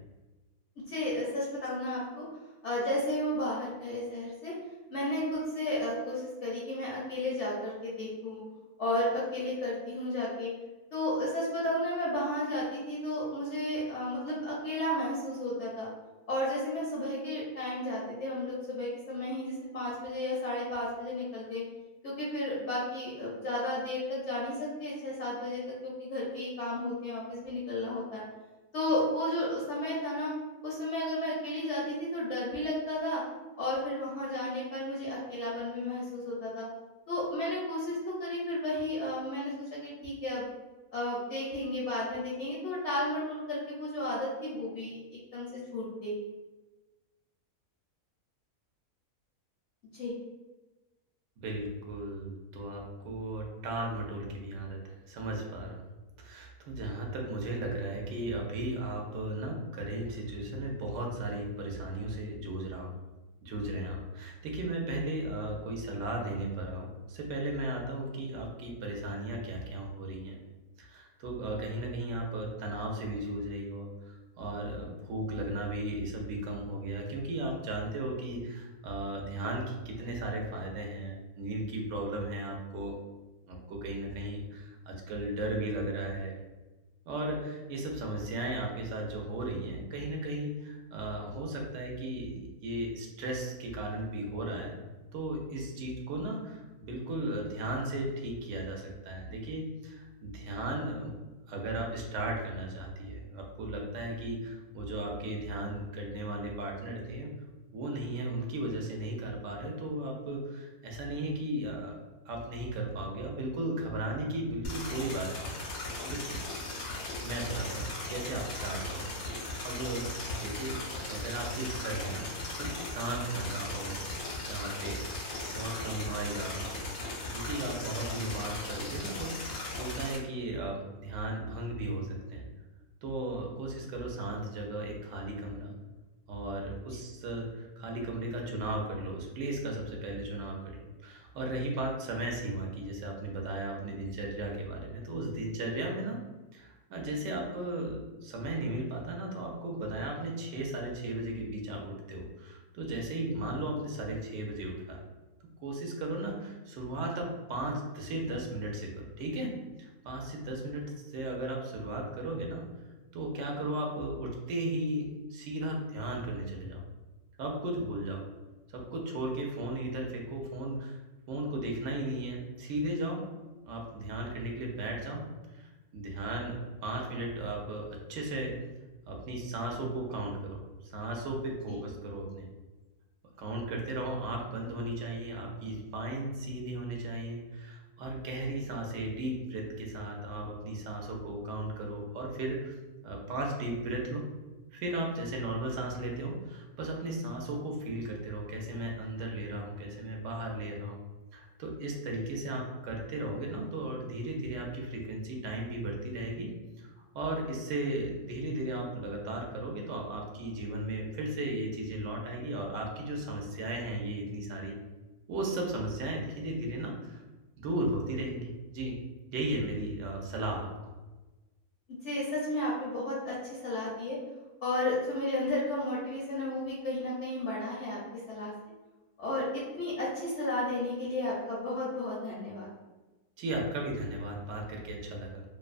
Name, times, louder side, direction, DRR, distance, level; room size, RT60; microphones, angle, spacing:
voice 1, 0.8-2.3 2.6-4.5 4.9-8.4 8.8-10.5 10.9-15.9 16.3-21.6 22.0-28.2 28.7-30.3 30.6-33.2 33.6-36.7 37.1-40.5 40.9-46.2 49.9-50.1 181.7-181.8 222.0-224.2 224.6-228.0 228.3-228.5 229.2-232.7, left 1 dB, 60° left, -6 dB, 0.8 m, -33 dB
voice 2, 51.4-55.8 56.2-62.9 63.4-70.4 70.8-83.0 83.5-86.4 87.1-94.8 95.1-101.1 101.5-107.3 107.7-112.0 112.2-115.5 116.0-116.4 117.1-122.3 122.6-124.0 124.4-125.1 125.5-126.8 127.3-132.4 133.0-135.7 136.3-146.2 146.5-155.0 155.6-162.6 163.1-166.8 167.4-168.2 168.7-171.0 171.3-173.2 173.6-175.2 175.5-178.6 179.1-180.6 180.8-182.5 183.4-192.7 193.0-194.3 194.7-201.0 201.3-206.5 206.8-214.7 215.3-217.2 217.6-219.0 219.3-220.9 233.4-235.4, right 1 dB, 70° right, 1 dB, 0.8 m, -36 dB
sound 1, 114.6-130.2, left 2 dB, 80° left, 1.1 m, -38 dB
2.6 x 2.1 x 2.4 m, 1.1 s
omnidirectional pair, 1.6 m